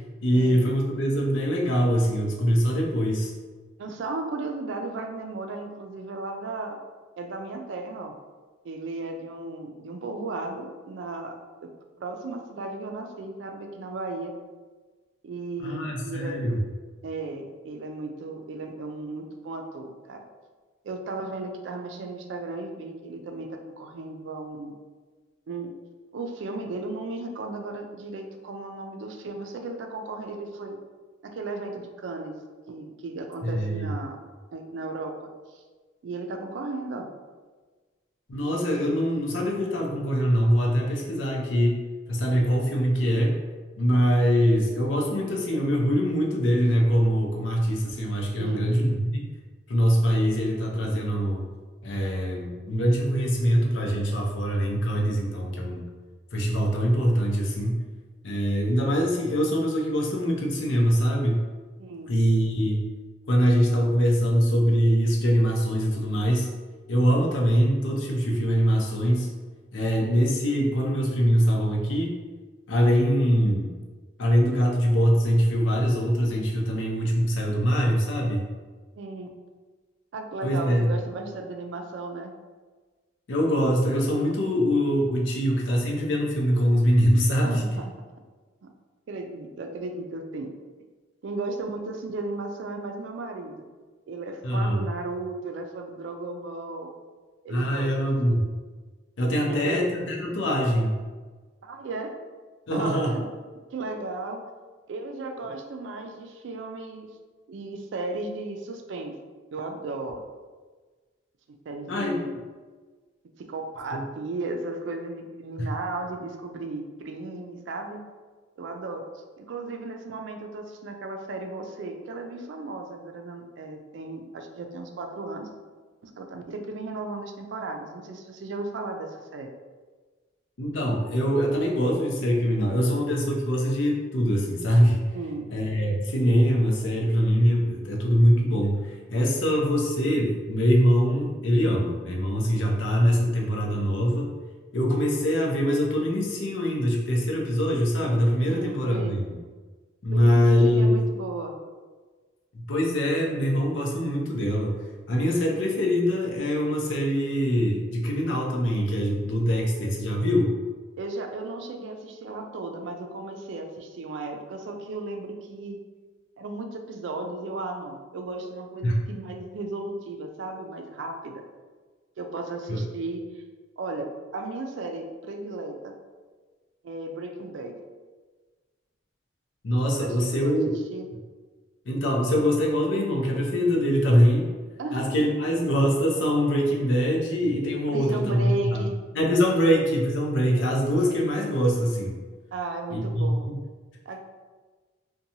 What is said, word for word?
E foi uma surpresa bem legal, assim, eu descobri só depois. Não, só uma curiosidade, o Wagner Moura, inclusive, é lá da, é da minha terra, ó. Ele é de um, de um povoado na próxima cidade que eu nasci, sabe, aqui na Bahia. E Ah, ele sério? é, é, ele é muito, ele é, é um muito bom ator, cara. Eu tava vendo que tava mexendo no Instagram e vi que ele também tá concorrendo a um, um o filme dele, eu não me recordo agora direito como é o nome do filme. Eu sei que ele tá concorrendo, ele foi naquele evento de Cannes que, que acontece Sei. na, na Europa. E ele tá concorrendo, ó. Nossa, eu não, não sabia que ele estava concorrendo, não. Vou até pesquisar aqui para saber qual filme que é. Mas eu gosto muito, assim, eu me orgulho muito dele, né, como, como artista, assim, eu acho que ele é um grande Sim, nome para o nosso país e ele está trazendo é, um grande reconhecimento para a gente lá fora, né, em Cannes, então, que é um festival tão importante, assim. É, ainda mais, assim, eu sou uma pessoa que gosta muito de cinema, sabe? sim. E quando a gente estava conversando sobre isso de animações e tudo mais, eu amo também todo tipo de filme e animações. É, nesse, quando meus priminhos estavam aqui, além, além do Gato de Botas, a gente viu várias outras. A gente viu também o último que saiu do Mario, sabe? Sim. Ah, que Pois legal, você é, gosta bastante de animação, né? eu gosto. Eu sou muito o, o tio que tá sempre vendo filme com os meninos, sabe? Acredito, acredito, sim. Quem gosta muito assim de animação é mais meu marido. Ele é fã do Aham. Naruto, ele é fã do Dragon Ball. Ele Ai, gosta de. amo. Eu tenho É, até, tenho até tatuagem. ah, é? Olha, que legal. Ele já gosta mais de filmes e séries de suspense. Eu adoro. Assim, séries Ai, de psicopatia, essas coisas de criminal, de descobrir crime, sabe? Eu adoro. Inclusive, nesse momento, eu tô assistindo aquela série Você, que ela é bem famosa agora, não- é, tem, acho que já tem uns quatro anos, mas que ela tá sempre vem renovando as temporadas. Não sei se você já ouviu falar dessa série. então, eu, eu também gosto de série criminal. Eu sou uma pessoa que gosta de tudo, assim, sabe? Sim. É, cinema, série, pra mim é, é tudo muito bom. Essa você, meu irmão, ele ama. Meu irmão, assim, já tá nessa temporada nova. Eu comecei a ver, mas eu tô no inicinho ainda, tipo, terceiro episódio, sabe? Da primeira Sim, temporada sei. ainda. Eu já assisti, é Mas, muito boa. pois é, meu irmão gosta muito dela. A minha série preferida é uma série de criminal também, que é do Dexter, você já viu? Eu já, eu não cheguei a assistir ela toda, mas eu comecei a assistir uma época, só que eu lembro que eram muitos episódios e eu, ah, não, eu gosto de uma coisa assim mais resolutiva, sabe? Mais rápida, que eu possa assistir. Olha, a minha série predileta é Breaking Bad. Não sei Nossa, se o você chegou a seu. assistir. Então, o seu gosto é igual ao do meu irmão, que é a preferida dele também. As que ele mais gosta são Breaking Bad e tem uma outra Prison também. Break. É Prison Break, Prison Break. As duas que ele mais gosta, assim. Ah, é E, muito bom.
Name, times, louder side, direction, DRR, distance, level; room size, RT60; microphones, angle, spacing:
voice 1, 0.2-3.3 15.6-16.6 33.4-33.9 38.3-41.8 42.1-43.4 43.8-49.2 49.7-51.4 51.8-55.9 56.3-57.8 58.2-61.5 62.1-62.8 63.3-66.5 66.9-69.3 69.7-72.1 72.7-73.7 74.2-78.5 80.4-80.9 83.3-87.7 94.4-94.8 97.5-98.5 99.2-101.0 102.7-103.1 111.9-112.2 115.6-115.7 130.6-135.2 135.5-144.3 144.7-149.2 150.0-151.0 152.5-154.7 155.1-160.5 168.8-169.0 172.7-172.8 179.6-180.7 181.9-184.5 184.9-192.2 192.9-193.5, equal, 80° left, -1 dB, 0.5 m, -23 dB
voice 2, 3.8-6.8 7.2-8.1 8.6-11.3 11.6-11.7 12.0-14.3 15.2-16.4 17.0-20.2 20.8-24.7 25.5-25.7 26.1-30.8 31.2-32.4 32.7-34.2 34.5-35.6 36.0-37.1 48.4-48.7 61.8-62.2 78.9-79.3 80.1-82.3 87.4-87.9 88.6-88.7 89.1-90.5 91.2-93.6 94.1-96.9 97.4-97.9 98.2-98.4 99.5-99.9 101.6-102.1 102.7-103.3 103.7-104.4 104.9-107.1 107.5-109.1 109.5-110.2 111.7-112.3 113.5-118.0 118.6-125.5 126.0-129.5 135.1-135.5 148.5-149.2 150.1-151.6 161.0-165.8 166.4-171.4 172.2-173.2 173.8-175.9 176.8-177.8 180.0-180.5 180.9-181.1 184.8-185.1 187.9-189.0 192.5-193.5 194.1-194.2, right 2 dB, 75° right, 4 dB, 0.4 m, -35 dB
2.7 x 2.2 x 2.7 m, 1.3 s
head